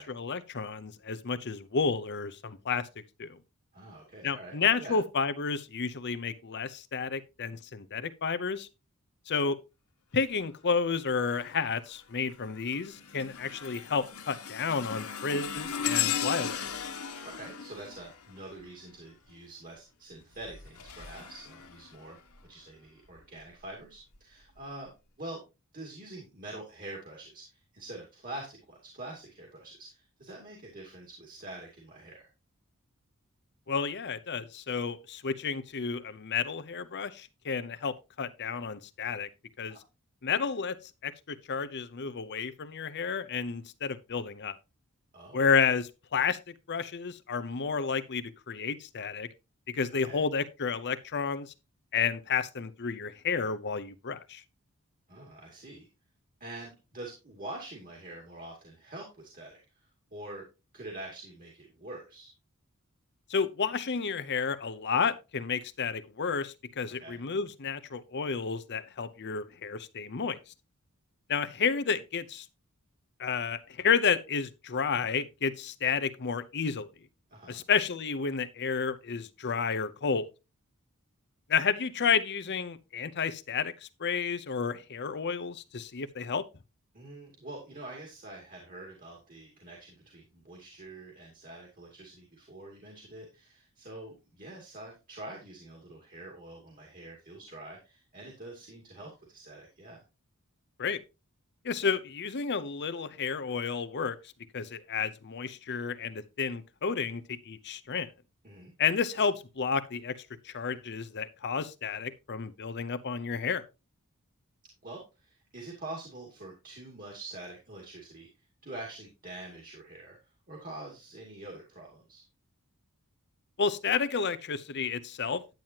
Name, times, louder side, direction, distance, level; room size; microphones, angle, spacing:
voice 1, 0.0-2.9 3.2-3.4 4.2-8.7 9.3-9.6 10.1-16.7 33.7-39.3 39.6-39.8 40.2-40.8 41.0-44.6 45.3-49.3 49.7-51.5 51.9-54.4 63.3-70.4 71.3-72.5 73.2-76.9 77.5-80.3 81.5-86.5 100.8-101.0 101.6-104.2 104.5-108.1 108.8-113.6 123.6-125.4, left 5 dB, 50° left, 0.7 m, -31 dB
voice 2, 3.7-5.0 17.2-22.2 22.4-24.9 25.2-25.4 25.7-32.3 39.7-39.8 45.1-45.4 50.0-50.2 55.1-55.9 56.4-59.6 60.1-60.4 60.7-62.3 67.0-67.2 77.3-77.6 86.9-100.0 108.4-108.7 114.8-118.3 118.6-120.2 120.5-122.2, right 2 dB, 40° right, 2.6 m, -45 dB
sound 1, 11.3-11.7 12.1-19.0 20.2-22.4 23.0-23.2 24.1-24.2, left 8 dB, 80° left, 1.5 m, -37 dB
10.5 x 9.2 x 2.9 m
head